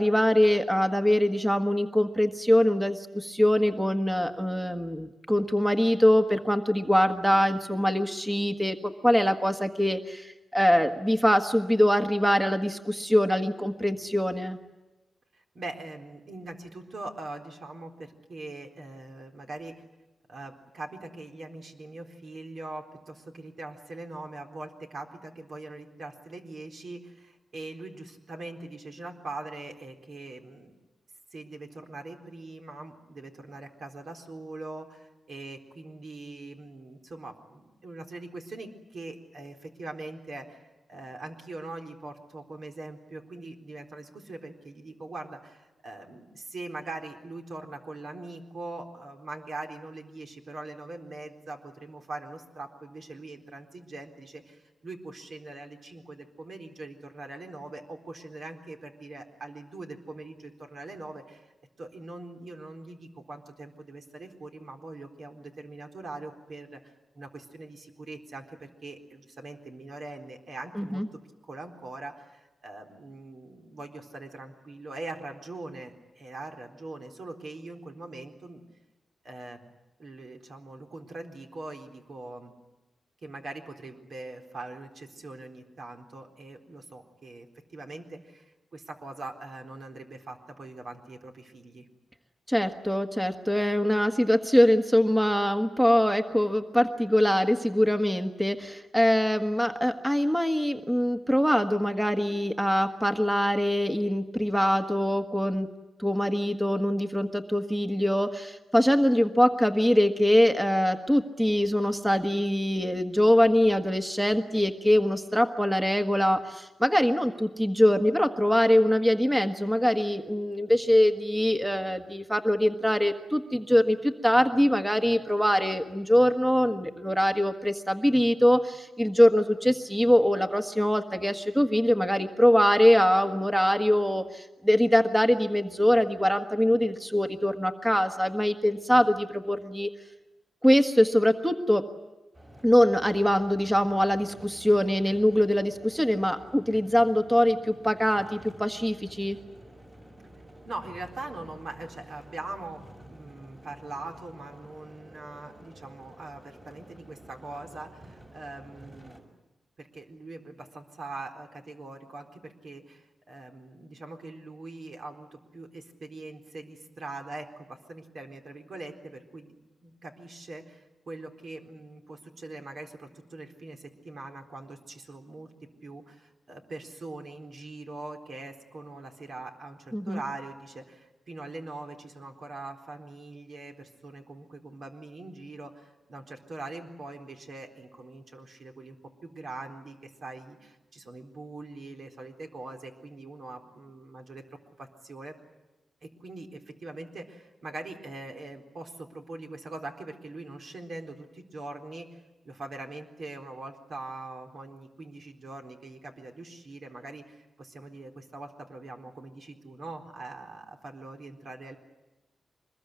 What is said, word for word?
Arrivare ad avere, diciamo, un'incomprensione, una discussione con uhm, con tuo marito per quanto riguarda, insomma, le uscite, qu qual è la cosa che, ehm, vi fa subito arrivare alla discussione, all'incomprensione? Beh, ehm, innanzitutto, uhm, diciamo perché, ehm, magari, uhm, capita che gli amici di mio figlio, piuttosto che ritirarsi alle nove, a volte capita che vogliano ritirarsi alle dieci e lui giustamente dice già al padre, ehm, che, mhmm, se deve tornare prima, mhmm, deve tornare a casa da solo e quindi, mhmm, insomma, mhmm, una serie di questioni che, ehm, effettivamente, ehm, anch'io, no, gli porto come esempio e quindi diventa una discussione perché gli dico: "Guarda, ehm, se magari lui torna con l'amico, uhm, magari non alle dieci però alle nove e mezza potremmo fare uno strappo", invece lui è intransigente, dice: "Lui può scendere alle cinque del pomeriggio e ritornare alle nove o può scendere anche per dire alle due del pomeriggio e tornare alle nove". Ho detto: "E non io non gli dico quanto tempo deve stare fuori, ma voglio che a un determinato orario per una questione di sicurezza, anche perché, ehm, giustamente è minorenne e anche Mh-mh. molto piccola ancora, ehm, voglio stare tranquillo". E ha ragione, e ha ragione, solo che io in quel momento, mhmm, ehm, le diciamo lo contraddico e gli dico che magari potrebbe fare un'eccezione ogni tanto e lo so che effettivamente questa cosa, ehm, non andrebbe fatta poi davanti ai propri figli. Certo, certo, è una situazione insomma un po', ecco, particolare sicuramente. Ehm, ma, ehm, hai mai, mhmm, provato magari a parlare in privato con tuo marito, non di fronte a tuo figlio, facendogli un po' capire che, ehm, tutti sono stati, ehm, giovani, adolescenti e che uno strappo alla regola magari non tutti i giorni, però trovare una via di mezzo, magari, mhmm, invece di ehm, di farlo rientrare tutti i giorni più tardi, magari provare un giorno, n l'orario prestabilito, il giorno successivo o la prossima volta che esce tuo figlio, magari provare a un orario de ritardare di mezz'ora, di quaranta minuti il suo ritorno a casa. Hai mai pensato di proporgli questo e soprattutto non arrivando, diciamo, alla discussione nel nucleo della discussione, ma utilizzando toni più pacati, più pacifici. No, in realtà non ho ma ehm, cioè abbiamo, mhmm, parlato, ma non eh, diciamo apertamente di questa cosa, ehm, perché lui è abbastanza, uhm, categorico, anche perché, ehm, diciamo che lui ha avuto più esperienze di strada, ecco, passami il termine, tra virgolette, per cui di capisce quello che, mhmm, può succedere magari soprattutto nel fine settimana quando ci sono molti più, uhm, persone in giro che escono la sera a un certo Mh-mh. orario e dice: "Fino alle nove ci sono ancora famiglie, persone comunque con bambini in giro, da un certo orario in poi invece incominciano a uscire quelli un po' più grandi che sai ci sono i bulli, le solite cose e quindi uno ha, mhmm, maggiore preoccupazione". E quindi effettivamente magari, ehm, ehm, posso proporgli questa cosa anche perché lui non scendendo tutti i giorni, lo fa veramente una volta ogni quindici giorni che gli capita di uscire, magari possiamo dire: "Questa volta proviamo", come dici tu, no, a farlo rientrare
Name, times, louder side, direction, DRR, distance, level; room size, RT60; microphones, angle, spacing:
voice 1, 0.0-14.6 70.8-71.1 92.5-105.7 106.0-139.9 140.6-141.8 142.6-149.4 179.9-180.2, equal, 5° right, 7 dB, 1.5 m, -23 dB
voice 2, 15.3-19.7 20.3-30.7 31.3-61.5 61.8-71.0 71.4-78.6 79.2-79.6 80.0-82.5 83.2-87.5 87.7-91.9 150.7-152.8 153.1-159.3 159.8-165.3 165.5-169.5 169.8-175.5 175.8-189.0 189.2-195.3 196.0-211.8, right 2 dB, 60° right, 4 dB, 4.0 m, -42 dB
sound 1, 142.3-159.2, right 1 dB, 20° right, 5.7 m, -51 dB
25.0 x 21.5 x 9.5 m, 1.1 s
cardioid pair, 100°, 0 cm